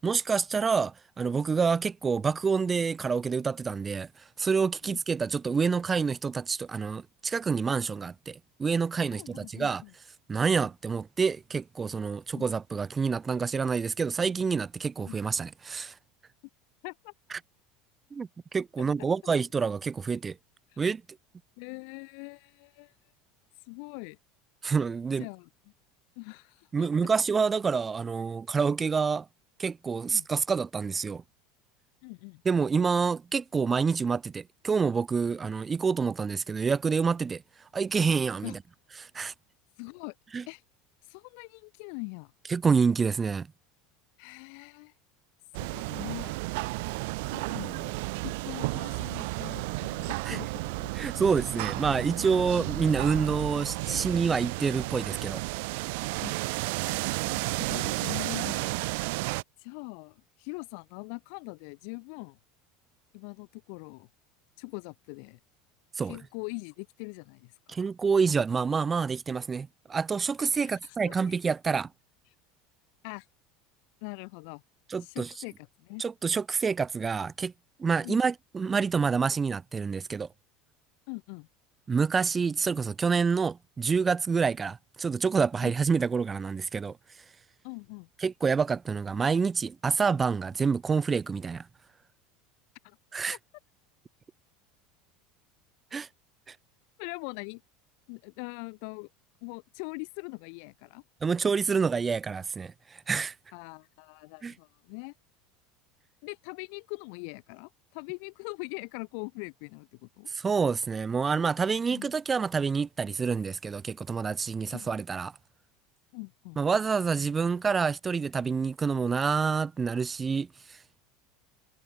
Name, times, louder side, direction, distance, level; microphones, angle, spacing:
voice 1, 0.0-4.1 4.4-9.8 10.3-15.9 17.3-17.4 18.1-20.4 20.8-21.0 24.6-25.3 26.7-29.3 29.6-31.2 32.4-37.4 37.7-38.6 39.0-39.3 40.3-40.4 42.5-43.5 50.3-50.4 50.9-55.4 66.0-66.2 67.7-71.9 74.9-75.3 76.0-77.5 77.8-80.3 81.9-87.0 88.2-91.7 93.1-93.4 95.9-96.1 96.5-96.6 101.2-103.3 104.4-104.5 110.3-115.3 116.6-120.5, right 5 dB, 20° right, 0.9 m, -27 dB
voice 2, 9.1-9.9 12.3-12.5 15.0-15.2 16.8-17.1 19.0-19.1 21.6-22.9 23.7-24.2 25.1-25.5 26.1-27.1 30.1-30.3 32.0-32.4 38.4-38.5 39.8-40.1 40.5-40.6 41.1-42.3 44.2-44.9 45.6-46.3 47.3-51.1 52.6-52.7 56.2-56.3 56.8-58.7 59.6-62.4 63.1-64.1 64.6-65.4 66.0-67.8 70.6-71.1 73.0-73.2 74.0-74.6 75.0-76.0 78.0-78.2 81.1-81.5 85.6-85.7 87.6-88.1 92.8-93.0 93.3-93.4 97.0-97.6 98.1-99.1 99.4-101.0 103.5-105.1 106.2-110.3 111.9-112.1 114.7-114.9 116.1-116.6, left 40 dB or more, 70° left, 1.7 m, -42 dB
sound 1, 45.5-59.4, right 26 dB, 75° right, 0.3 m, -32 dB
supercardioid pair, 130°, 0 cm